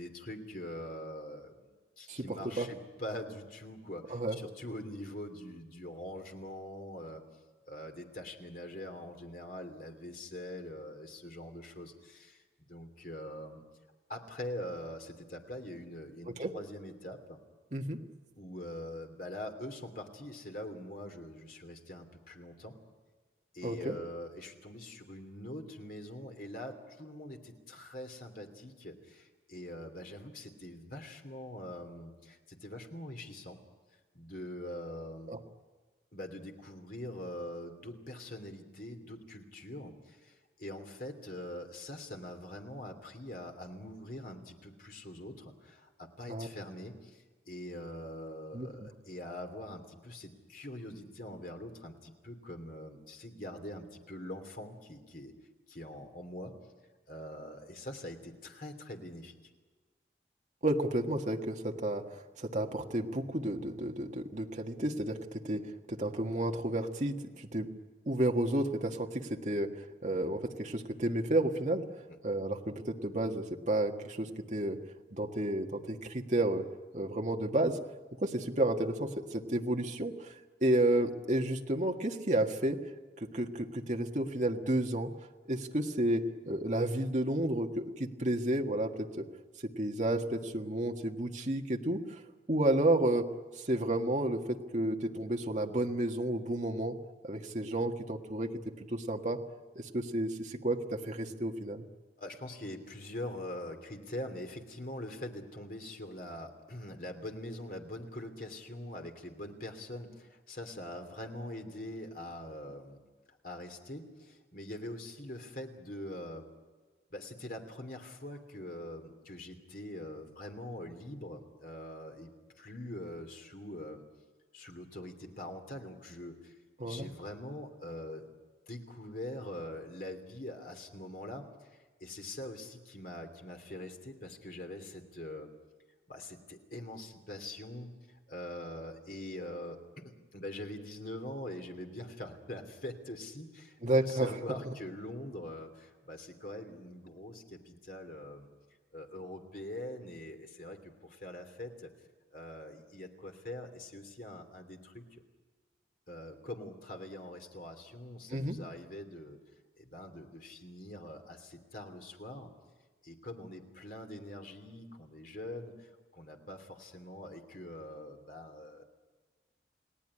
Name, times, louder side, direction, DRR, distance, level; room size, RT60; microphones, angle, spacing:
voice 1, 0.0-1.7 2.0-7.2 7.7-13.6 14.1-17.4 18.4-22.8 23.5-33.6 34.1-35.4 36.1-55.3 55.7-56.5 57.1-59.3 72.1-72.2 102.2-113.0 113.4-116.5 117.1-124.0 124.5-126.5 126.8-128.3 128.7-135.5 136.1-148.5 148.9-151.9 152.3-155.1 156.1-159.4 159.8-162.5 163.0-168.8, left 1 dB, 50° left, 4 dB, 2.9 m, -44 dB
voice 2, 2.1-2.7 4.1-4.4 16.3-16.5 17.7-18.0 23.6-24.0 35.3-35.4 46.3-46.5 48.5-48.9 60.6-67.7 68.0-74.8 75.1-76.6 76.9-77.8 78.2-80.3 80.6-82.8 83.2-85.1 85.5-89.2 89.6-92.2 92.5-93.3 93.5-97.0 97.2-98.5 98.9-99.4 99.7-101.8 126.8-127.1 143.8-144.3 158.3-158.6, right 1 dB, 40° right, 3 dB, 1.5 m, -31 dB
30.0 x 18.0 x 9.9 m, 1.3 s
head